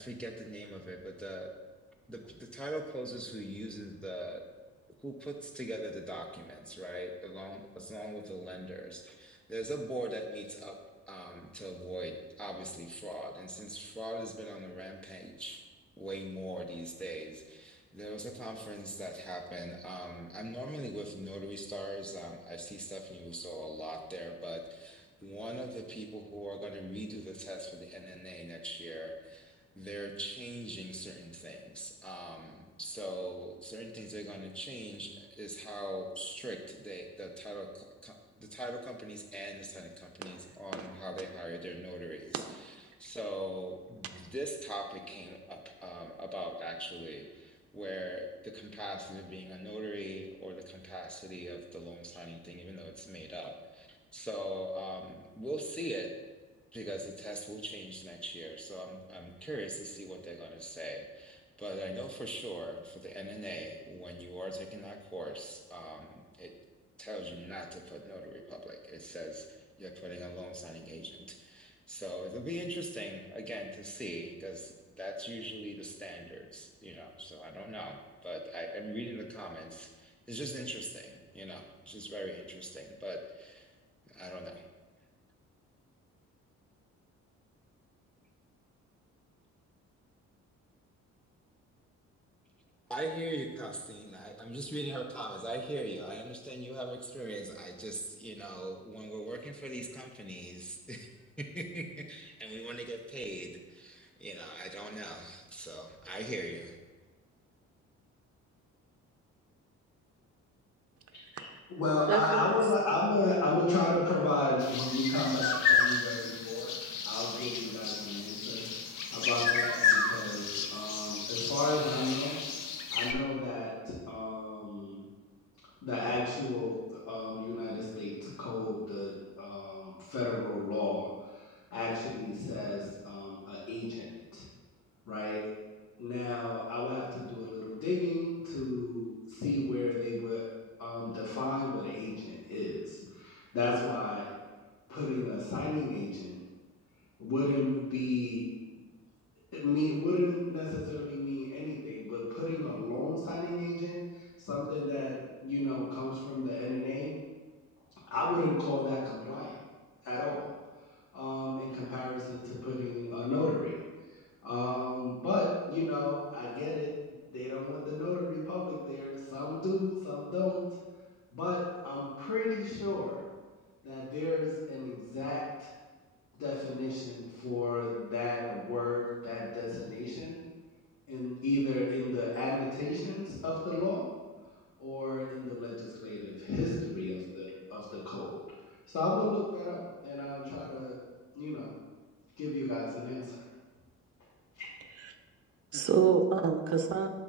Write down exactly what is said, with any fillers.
I forget the name of it, but the the, the title closest who uses the who puts together the documents, right, along along with the lenders. There's a board that meets up um, to avoid obviously fraud, and since fraud has been on the rampage way more these days, there was a conference that happened. Um, I'm normally with Notary Stars. Um, I see Stephanie Russo a lot there, but one of the people who are going to redo the test for the N N A next year, they're changing certain things. Um, so certain things they're going to change is how strict they, the title the title companies and the signing companies on how they hire their notaries. So this topic came up um, about actually where the capacity of being a notary or the capacity of the loan signing thing, even though it's made up. So um, we'll see it because the test will change next year. So I'm, I'm curious to see what they're going to say. But I know for sure for the N N A, when you are taking that course, um, it tells you not to put notary public. It says you're putting a loan signing agent. So it'll be interesting, again, to see, because that's usually the standards, you know, so I don't know. But I, I'm reading the comments. It's just interesting, you know, it's just very interesting. But I don't know. I hear you, Costine. I, I'm just reading her comments. I hear you. I understand you have experience. I just, you know, when we're working for these companies and we want to get paid, you know, I don't know. So I hear you. Well, I, I was, I'm gonna, I will try to provide new comments that you ready for. I'll give you guys an answer about that because, um, as far as I know, I know that um, the actual um, United States Code, the um, federal law, actually says um, an agent, right? Now, I would have to do a little digging to see where they would um, define what an agent is. That's why putting a signing agent wouldn't be, I mean, wouldn't necessarily mean anything, but putting a loan signing agent, something that, you know, comes from the N N A, I wouldn't call that compliant at all, um, in comparison to putting a notary. Um, but, you know, I get it. They don't want the notary public there. Some do, some don't. But I'm pretty sure that there's an exact definition for that word, that designation, in either in the annotations of the law or in the legislative history of the of the code. So I will look that up and I'll try to, you know, give you guys an answer. So, um, Cassandra,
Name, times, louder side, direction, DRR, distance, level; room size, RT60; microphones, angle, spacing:
voice 1, 0.0-1.5 2.1-4.5 5.0-10.8 11.1-15.6 16.0-56.1 56.7-66.5 67.0-83.7 84.0-84.7 92.9-106.8, right 1 dB, 5° left, 0 dB, 0.7 m, -42 dB
voice 2, 111.1-116.7 117.0-122.4 122.9-125.0 125.8-134.1 134.3-134.4 135.1-135.4 136.0-140.4 140.8-144.3 144.9-146.4 147.2-148.4 149.5-157.1 158.1-159.6 160.0-160.5 161.1-163.8 164.1-166.9 167.3-170.6 171.3-173.2 173.8-175.7 176.3-180.4 181.1-184.0 184.8-188.4 188.9-191.0 191.4-191.7 192.4-193.4 194.6-194.7, left 2 dB, 70° left, -7 dB, 1.7 m, -33 dB
voice 3, 112.1-112.5 195.0-195.1 195.7-197.1, right 7 dB, 50° right, 6 dB, 0.8 m, -27 dB
sound 1, 114.6-123.1, left 6 dB, 85° left, 0.7 m, -31 dB
11.5 x 4.2 x 2.5 m, 1.3 s
cardioid pair, 90°, 30 cm